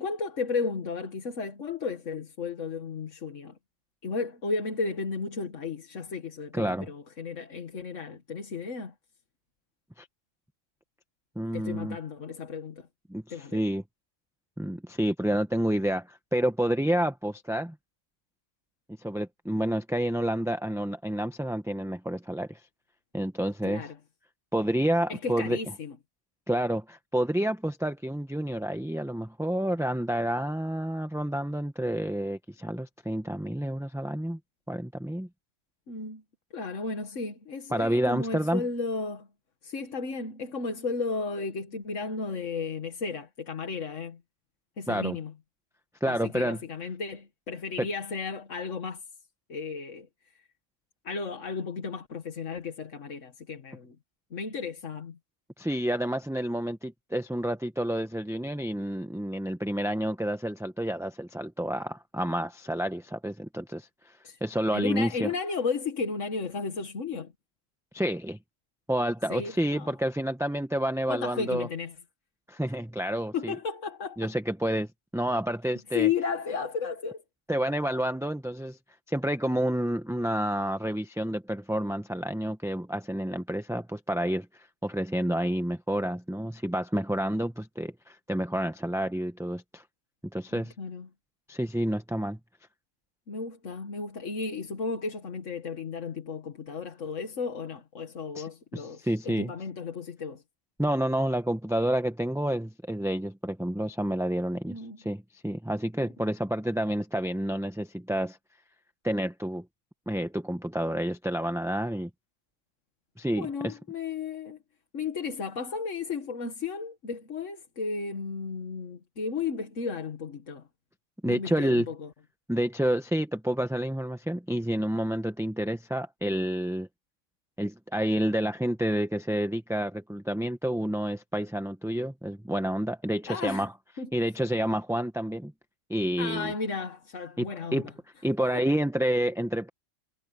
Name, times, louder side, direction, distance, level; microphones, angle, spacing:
voice 1, 0.0-3.6 4.0-8.9 11.5-12.9 13.3-13.6 23.6-24.0 25.1-26.0 35.9-36.2 36.5-39.3 39.6-44.2 44.8-45.3 46.0-49.0 49.5-50.1 51.0-54.0 54.3-55.2 64.2-64.4 64.7-67.3 69.3-69.9 71.1-71.9 73.3-74.3 75.9-77.2 90.5-91.1 93.3-100.4 104.6-105.0 113.3-114.6 114.9-120.6 121.2-122.1 133.3-133.7 134.0-134.1 136.2-137.9 138.5-138.6, left 5 dB, 75° left, 1.9 m, -34 dB
voice 2, 6.5-6.9 10.0-10.1 11.4-12.0 13.1-13.8 14.6-17.7 19.0-22.6 23.1-23.9 24.5-25.6 26.5-34.4 34.7-35.3 37.7-38.6 44.9-45.2 46.0-46.6 47.8-47.9 55.6-64.1 64.4-65.3 67.9-68.4 68.9-71.7 72.5-73.6 74.2-76.1 77.5-78.8 79.1-89.8 90.3-90.7 91.5-92.4 98.3-99.5 100.8-108.4 109.0-109.6 110.1-112.1 113.2-113.8 121.2-121.9 122.5-126.9 127.6-133.7 134.1-135.5 135.9-136.5 137.4-137.5 137.7-137.9 138.2-139.7, right 1 dB, 5° right, 0.8 m, -29 dB
omnidirectional pair, 1.3 m